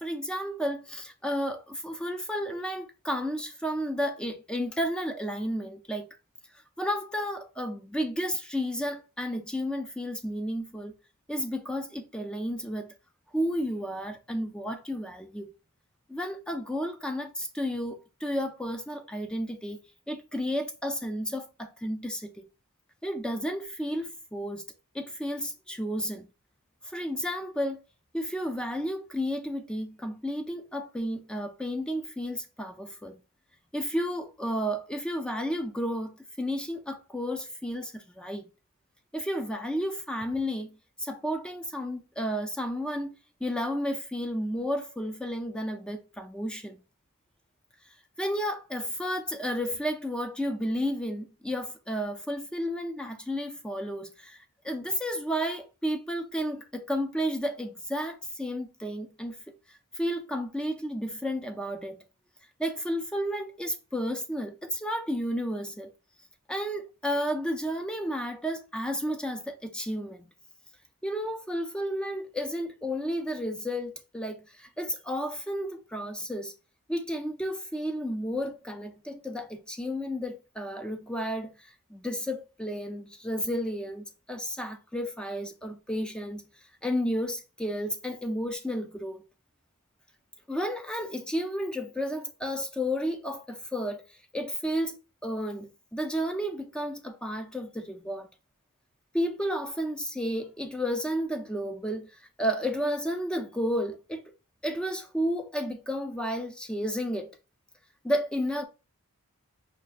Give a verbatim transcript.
For example, uh, f- fulfillment comes from the I- internal alignment. Like one of the uh, biggest reason an achievement feels meaningful is because it aligns with who you are and what you value. When a goal connects to you to your personal identity, it creates a sense of authenticity. It doesn't feel forced, it feels chosen. For example, if you value creativity, completing a, paint, a painting feels powerful. If you uh, if you value growth, finishing a course feels right. If you value family, supporting some uh, someone you love may feel more fulfilling than a big promotion. When your efforts uh, reflect what you believe in, your uh, fulfillment naturally follows. Uh, This is why people can accomplish the exact same thing and f- feel completely different about it. Like fulfillment is personal, it's not universal. And uh, the journey matters as much as the achievement. You know, fulfillment isn't only the result, like it's often the process. We tend to feel more connected to the achievement that uh, required discipline, resilience, a sacrifice or patience, and new skills and emotional growth. When an achievement represents a story of effort, it feels earned. The journey becomes a part of the reward. People often say it wasn't the global, uh, it wasn't the goal, it it was who I become while chasing it. The inner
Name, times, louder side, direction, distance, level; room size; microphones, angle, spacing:
voice 1, 0.0-6.1 6.8-10.9 11.3-12.9 13.3-15.5 16.1-19.8 20.1-22.4 23.0-24.6 24.9-26.3 26.9-27.8 28.1-33.2 33.7-38.5 39.1-40.7 41.0-43.2 43.4-46.8 48.2-54.4 54.6-59.4 60.0-62.0 62.6-65.9 66.5-70.3 71.0-76.5 76.9-81.5 81.9-86.4 86.8-89.2 90.5-94.0 94.3-95.0 95.2-98.3 99.1-102.1 102.4-104.2 104.6-107.3 108.0-108.6, equal, 5° left, 0.4 m, -32 dB
5.3 x 2.3 x 2.4 m
head